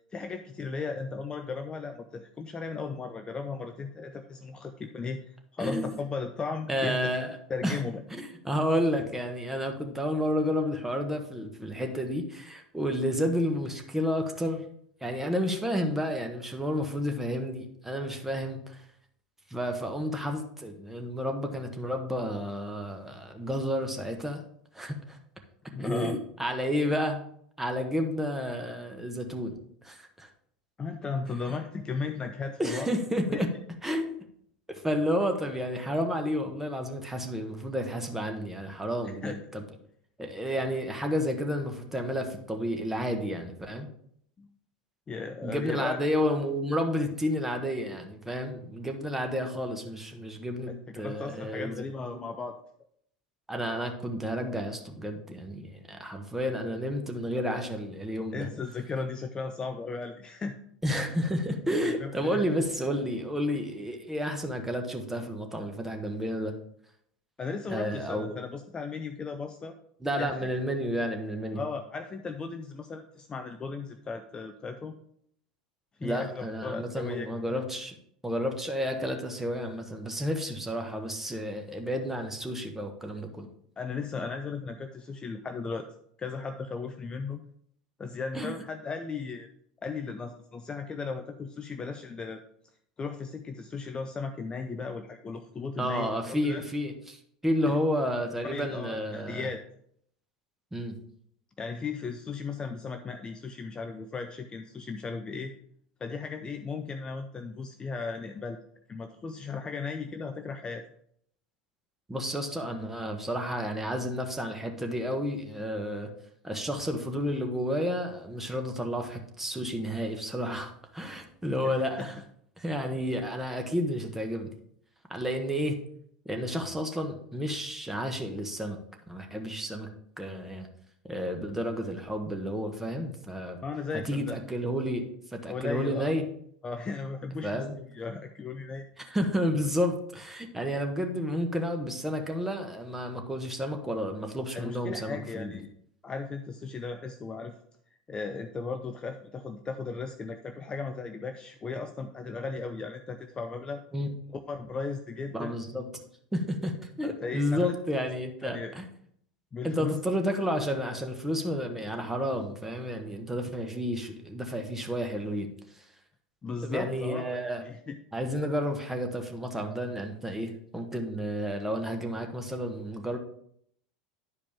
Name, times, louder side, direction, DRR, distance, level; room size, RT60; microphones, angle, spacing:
voice 1, 0.1-5.3 5.5-7.2 7.5-8.0 25.7-26.2 30.8-32.9 33.3-33.4 39.0-39.3 44.4-44.5 45.1-46.0 50.7-52.6 57.4-57.6 58.3-60.6 61.8-62.4 67.4-69.8 70.2-70.5 71.5-75.0 76.0-77.5 83.8-85.9 86.2-87.4 88.0-89.5 89.8-92.4 93.0-96.6 98.4-99.6 101.6-105.5 106.0-108.6 108.9-110.8 121.6-121.8 133.6-134.4 135.5-136.1 136.6-138.9 144.6-145.7 146.0-147.6 148.1-153.8 154.5-155.5 157.0-157.7 158.4-158.7 159.5-160.0 166.4-168.0, left 4 dB, 20° left, 6 dB, 0.6 m, -36 dB
voice 2, 5.6-5.9 6.7-7.4 7.6-7.8 8.1-14.6 15.0-18.8 19.5-24.4 24.7-25.2 25.8-27.2 27.6-29.5 29.8-30.3 32.6-33.5 33.8-34.1 34.7-39.6 40.2-43.9 45.4-52.2 53.5-58.5 60.8-66.6 67.7-68.3 70.0-71.6 76.0-77.9 78.2-83.5 88.3-88.5 95.8-99.5 100.7-101.0 112.1-116.1 116.4-122.2 122.6-124.5 125.1-125.8 126.2-128.8 129.1-129.9 130.2-130.7 131.0-133.6 134.1-136.2 137.4-137.7 139.0-145.5 153.9-154.1 155.3-155.9 156.3-158.9 159.6-165.5 166.6-167.6 168.1-173.2, equal, 10° right, 3 dB, 1.3 m, -31 dB
11.0 x 4.9 x 3.5 m, 0.67 s
figure-of-eight pair, 80°, 4 cm